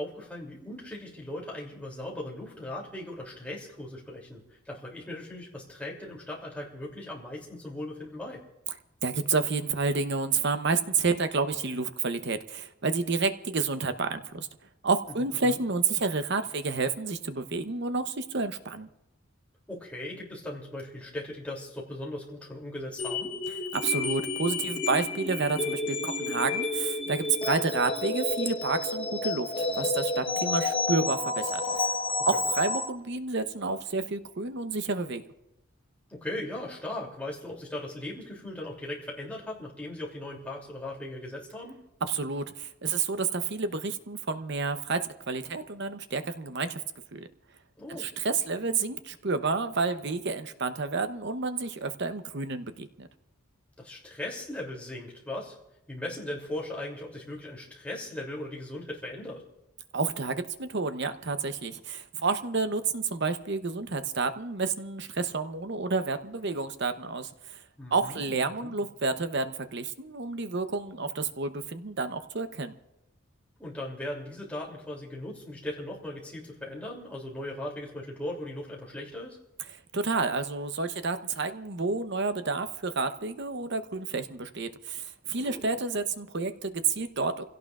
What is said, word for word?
Aufgefallen, wie unterschiedlich die Leute eigentlich über saubere Luft, Radwege oder Sträßkurse sprechen. Da frage ich mich natürlich, was trägt denn im Stadtalltag wirklich am meisten zum Wohlbefinden bei? Da gibt es auf jeden Fall Dinge, und zwar am meisten zählt da, glaube ich, die Luftqualität, weil sie direkt die Gesundheit beeinflusst. Auch Grünflächen und sichere Radwege helfen, sich zu bewegen und auch sich zu entspannen. Okay, gibt es dann zum Beispiel Städte, die das so besonders gut schon umgesetzt haben? Absolut. Positive Beispiele wäre da zum Beispiel Kopenhagen. Da gibt es breite Radwege, viele Parks und gute Luft, was das Stadtklima spürbar verbessert. Okay. Auch Freiburg und Wien setzen auf sehr viel Grün und sichere Wege. Okay, ja, stark. Weißt du, ob sich da das Lebensgefühl dann auch direkt verändert hat, nachdem sie auf die neuen Parks oder Radwege gesetzt haben? Absolut. Es ist so, dass da viele berichten von mehr Freizeitqualität und einem stärkeren Gemeinschaftsgefühl. Das Oh, Stresslevel sinkt spürbar, weil Wege entspannter werden und man sich öfter im Grünen begegnet. das Stresslevel sinkt, was? Wie messen denn Forscher eigentlich, ob sich wirklich ein Stresslevel oder die Gesundheit verändert? Auch da gibt es Methoden, ja, tatsächlich. Forschende nutzen zum Beispiel Gesundheitsdaten, messen Stresshormone oder werten Bewegungsdaten aus. Auch Mhm. Lärm- und Luftwerte werden verglichen, um die Wirkungen auf das Wohlbefinden dann auch zu erkennen. Und dann werden diese Daten quasi genutzt, um die Städte nochmal gezielt zu verändern, also neue Radwege zum Beispiel dort, wo die Luft einfach schlechter ist? Total, also solche Daten zeigen, wo neuer Bedarf für Radwege oder Grünflächen besteht. Viele Städte setzen Projekte gezielt dort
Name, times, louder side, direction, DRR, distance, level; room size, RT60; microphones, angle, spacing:
voice 1, 0.0-8.4 15.4-15.6 19.7-23.4 32.2-32.4 36.1-41.8 47.8-48.1 53.8-55.6 55.9-59.4 67.8-68.9 73.6-79.4 85.4-85.6, left 1 dB, 5° left, -3 dB, 2.8 m, -38 dB
voice 2, 9.0-14.5 14.8-18.9 23.7-31.9 32.2-35.2 42.0-45.0 45.3-46.8 47.1-47.3 48.0-53.1 59.9-67.6 67.9-72.7 79.7-87.4, right 4 dB, 55° right, 9 dB, 0.8 m, -30 dB
sound 1, 23.0-32.9, left 3 dB, 25° left, 0.9 m, -30 dB
29.0 x 17.0 x 2.4 m, 0.90 s
head